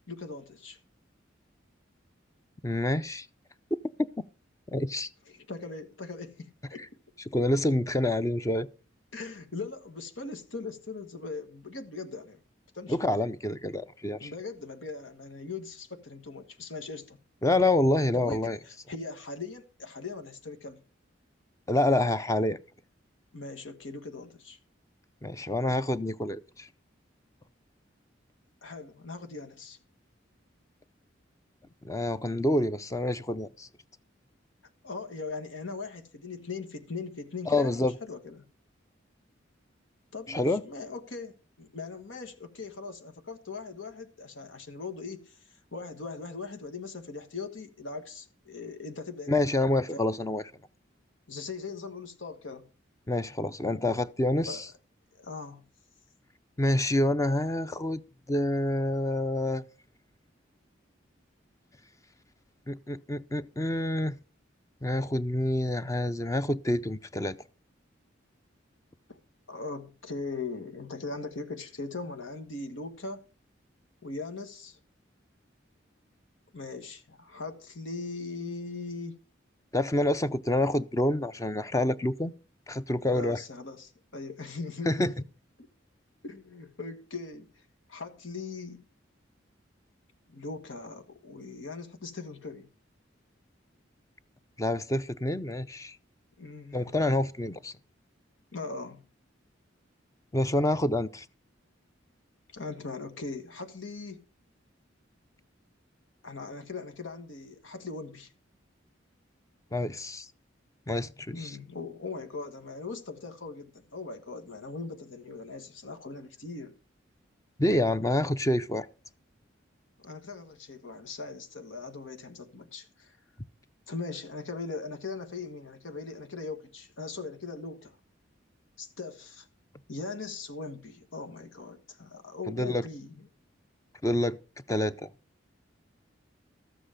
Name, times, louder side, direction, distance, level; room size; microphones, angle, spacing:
voice 1, 0.1-0.8 5.3-6.9 9.1-12.4 12.7-13.1 14.2-17.2 18.1-20.8 23.3-24.6 28.6-29.8 34.8-38.4 40.1-49.3 49.9-50.0 51.3-52.7 54.5-54.6 55.1-55.7 69.1-69.2 69.5-73.2 74.0-74.8 76.5-79.2 83.0-85.1 85.6-85.7 86.2-87.5 87.9-88.8 90.3-92.7 96.4-96.9 98.5-99.1 102.5-104.2 106.2-108.3 111.3-116.7 120.0-123.2 123.9-128.0 128.8-129.5 129.9-133.3, left 3 dB, 85° left, 1.4 m, -40 dB
voice 2, 2.6-3.3 4.7-5.1 7.3-8.7 12.9-14.3 17.4-18.6 21.7-22.6 25.2-26.7 31.8-33.7 37.5-37.9 40.3-40.6 49.3-50.4 53.1-54.7 56.6-58.0 58.3-59.6 62.7-64.2 64.8-67.4 79.7-82.3 82.7-83.4 84.9-85.1 94.6-96.0 96.7-97.7 100.3-101.3 109.7-110.3 110.9-111.6 117.6-118.9 132.5-132.8 134.0-134.4 134.7-135.1, left 1 dB, 15° left, 0.5 m, -27 dB
13.5 x 7.8 x 5.0 m
head